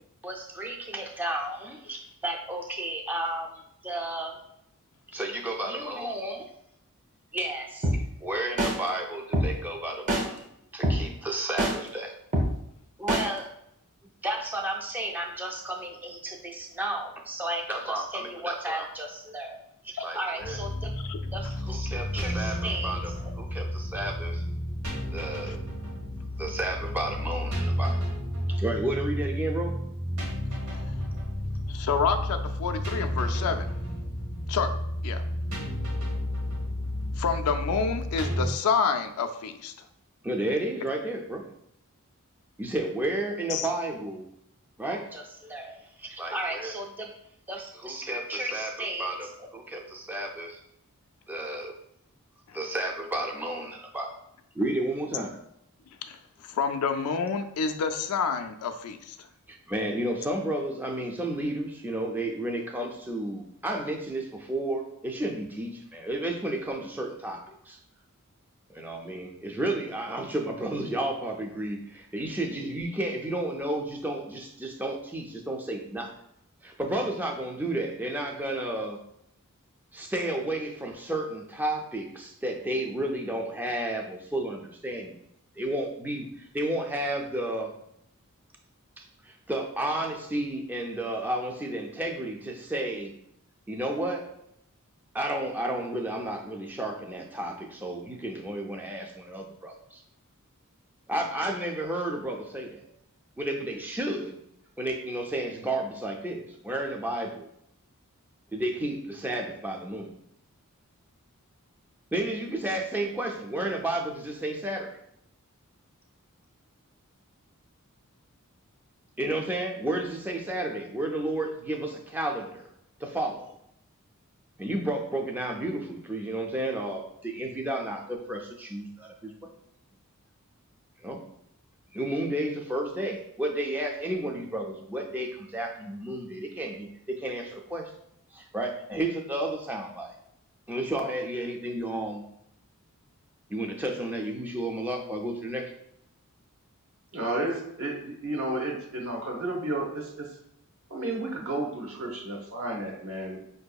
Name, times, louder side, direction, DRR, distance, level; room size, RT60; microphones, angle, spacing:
voice 1, 0.2-3.5 3.8-4.4 5.1-6.5 7.3-7.9 8.2-12.1 13.0-13.5 14.2-20.9 21.3-24.4 25.1-25.6 26.4-28.0 28.5-29.7 40.2-41.5 42.6-44.3 44.8-47.1 47.5-50.6 51.3-51.8 52.5-54.1 54.6-55.4 59.5-67.8 68.7-76.1 76.6-79.0 79.9-85.1 85.6-87.7 89.0-93.1 93.7-94.3 95.1-100.0 101.1-102.9 103.4-104.4 104.8-107.5 108.5-110.1 112.1-115.0 119.2-122.7 123.0-123.6 124.6-129.5 131.0-131.2 131.9-137.9 138.3-140.1 140.7-142.2 143.5-145.7, right 1 dB, 10° right, 1 dB, 0.3 m, -32 dB
sound 1, 7.8-8.0 8.6-8.7 9.3-9.5 10.1-10.2 10.8-11.0 11.6-11.7 12.3-12.5 13.1-13.2, right 1 dB, 35° right, 0.7 m, -23 dB
sound 2, 20.4-38.5, equal, 85° right, 1.1 m, -32 dB
voice 2, 31.7-33.7 34.5-34.7 35.0-35.2 37.2-39.7 43.5-43.7 56.0-56.2 56.5-59.2, left 5 dB, 75° left, 7 dB, 0.4 m, -28 dB
voice 3, 147.1-150.3 150.9-153.4, right 1 dB, 65° right, 0 dB, 0.8 m, -32 dB
4.7 x 2.7 x 2.2 m, 0.76 s
head